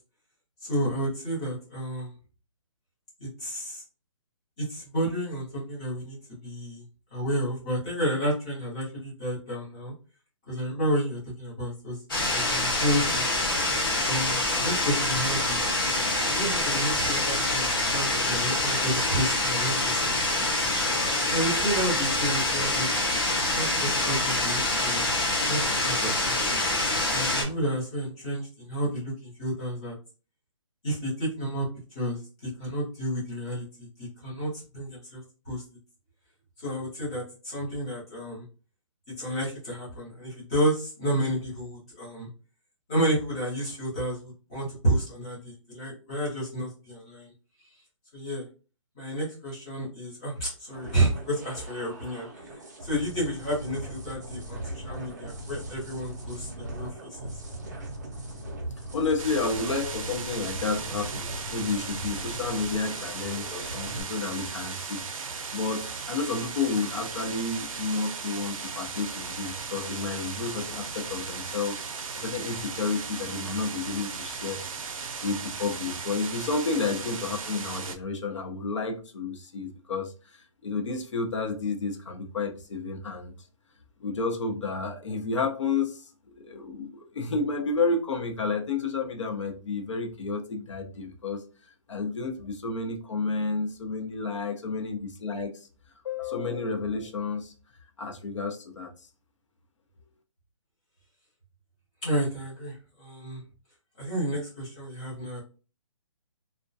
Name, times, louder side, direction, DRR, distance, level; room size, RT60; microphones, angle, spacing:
voice 1, 0.6-2.2 3.2-3.8 4.6-6.8 7.1-9.9 10.5-13.3 14.0-15.7 16.2-20.2 21.3-22.9 23.3-25.1 25.4-26.3 27.1-29.9 30.8-31.7 31.9-35.6 36.6-38.4 39.2-42.3 42.9-47.3 48.1-48.5 49.0-52.5 52.8-57.3 102.0-103.4 104.0-105.4, right 1 dB, 10° left, -7 dB, 0.6 m, -31 dB
sound 1, 12.1-27.4, left 2 dB, 40° left, 0.9 m, -26 dB
sound 2, 50.7-64.0, right 1 dB, 30° right, 0.5 m, -39 dB
voice 2, 58.9-74.6 75.2-83.3 84.0-91.4 91.9-95.7 96.0-97.5 98.0-98.9, left 4 dB, 65° left, 4 dB, 0.6 m, -31 dB
sound 3, 59.2-78.0, right 5 dB, 85° right, 0.5 m, -37 dB
2.3 x 2.1 x 2.6 m, 0.35 s
hypercardioid pair, 180°, 17 cm